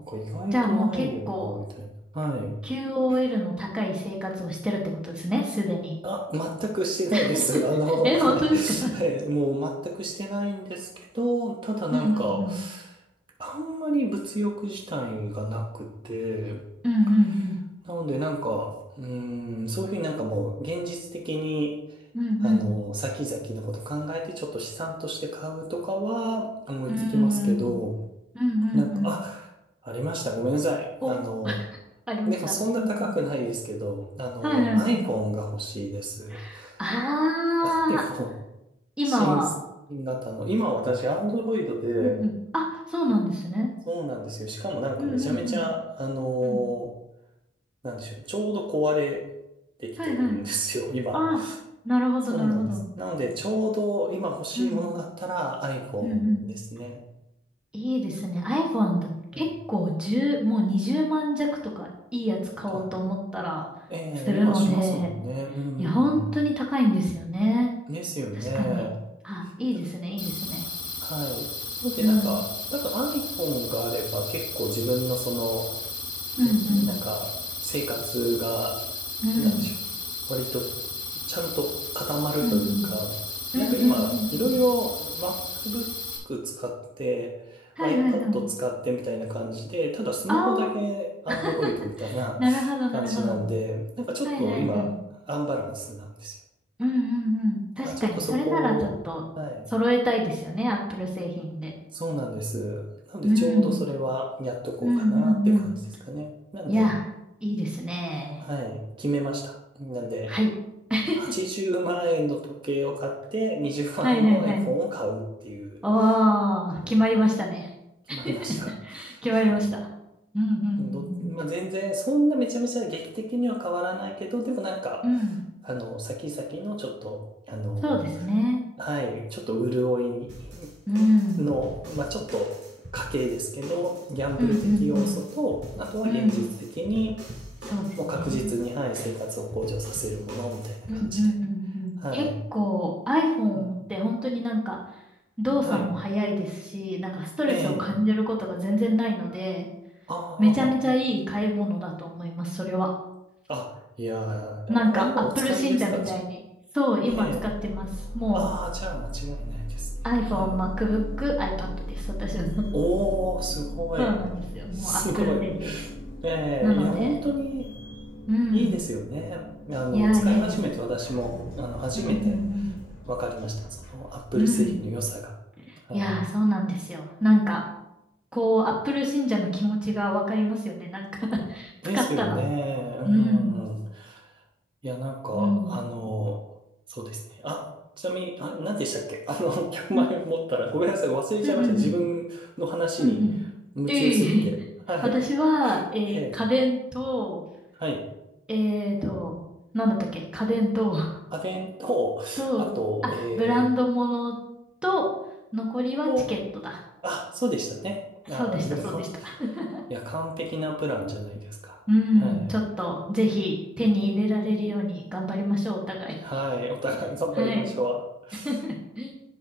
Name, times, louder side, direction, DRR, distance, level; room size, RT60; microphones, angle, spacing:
voice 1, 0.0-1.9 2.1-2.6 3.1-3.2 6.0-12.9 13.4-16.6 17.9-21.8 22.4-27.9 28.7-29.5 29.8-31.6 32.3-36.8 37.6-38.3 39.0-39.5 39.9-42.2 43.9-46.9 47.8-49.3 49.8-51.6 52.3-57.0 59.3-59.4 62.7-62.8 63.9-66.3 67.9-68.9 69.4-69.8 71.0-71.5 71.8-75.8 76.4-77.3 77.6-78.8 79.3-79.7 80.3-80.7 81.3-83.1 83.6-85.9 86.3-94.9 95.3-96.4 97.8-98.9 99.4-99.7 101.9-105.7 106.1-106.9 108.4-110.3 111.2-115.8 118.1-119.2 119.5-119.6 120.8-125.0 125.6-128.0 128.8-130.7 131.4-132.5 132.9-136.5 136.8-137.2 138.0-141.2 142.0-142.4 143.6-143.7 145.6-145.9 147.5-147.9 150.1-150.9 153.5-156.1 157.1-157.4 158.3-159.9 160.3-160.6 162.7-164.2 164.7-165.9 166.2-167.7 168.5-172.4 173.1-175.3 175.9-176.1 181.8-184.3 184.8-186.4 186.9-187.7 188.0-193.2 193.8-194.6 194.9-195.2 195.6-195.8 196.1-196.4 197.8-198.0 201.3-203.7 206.1-206.3 207.0-209.4 209.9-211.8 212.2-212.5 216.2-218.6, right 1 dB, 25° right, 1 dB, 0.8 m, -30 dB
voice 2, 0.5-1.6 2.6-5.9 7.1-7.6 7.9-8.9 11.9-12.5 16.8-17.6 22.1-22.7 26.9-27.7 28.3-29.1 31.0-31.1 31.4-31.6 32.1-33.1 34.4-35.0 36.3-38.0 39.0-39.5 42.0-43.7 45.0-45.6 46.4-46.6 50.0-50.4 51.1-51.4 51.8-52.8 54.6-54.9 56.0-56.4 57.7-59.1 59.4-61.5 61.8-63.6 64.3-65.1 65.8-67.7 68.3-68.9 69.2-70.6 72.0-72.3 76.4-76.9 79.2-79.6 82.4-82.9 83.5-84.3 87.8-88.4 90.3-90.8 91.3-91.7 92.4-93.4 94.2-94.9 96.8-99.2 99.7-101.7 103.2-103.8 104.8-105.7 106.7-107.0 107.4-108.4 110.3-110.5 110.9-111.3 114.0-114.6 115.8-117.7 118.1-118.3 118.7-119.7 120.3-121.3 125.0-125.4 127.8-128.6 130.9-131.4 134.4-135.1 136.0-136.4 137.6-138.5 140.9-142.2 142.5-144.8 145.4-149.7 150.4-152.9 154.7-155.1 155.3-156.2 156.7-157.9 158.1-158.4 160.0-162.6 164.0-165.5 166.6-167.1 168.3-168.7 169.9-170.7 171.9-172.7 174.3-174.8 175.9-177.6 178.3-182.4 183.0-183.5 185.3-185.7 189.9-190.1 191.4-191.8 193.0-193.3 193.9-194.4 195.0-197.4 198.5-199.4 199.7-201.1 202.4-202.7 203.3-204.3 204.8-205.0 205.5-206.4 206.6-206.8 208.3-209.8 211.9-216.1 217.4-217.6 218.4-219.1, equal, 5° right, -2 dB, 1.2 m, -25 dB
sound 1, 70.2-86.2, left 3 dB, 25° left, 1.8 m, -34 dB
sound 2, 130.3-141.0, equal, 60° right, 3.0 m, -42 dB
sound 3, 157.1-175.1, equal, 75° left, 2.5 m, -36 dB
10.5 x 7.7 x 2.7 m, 0.88 s
head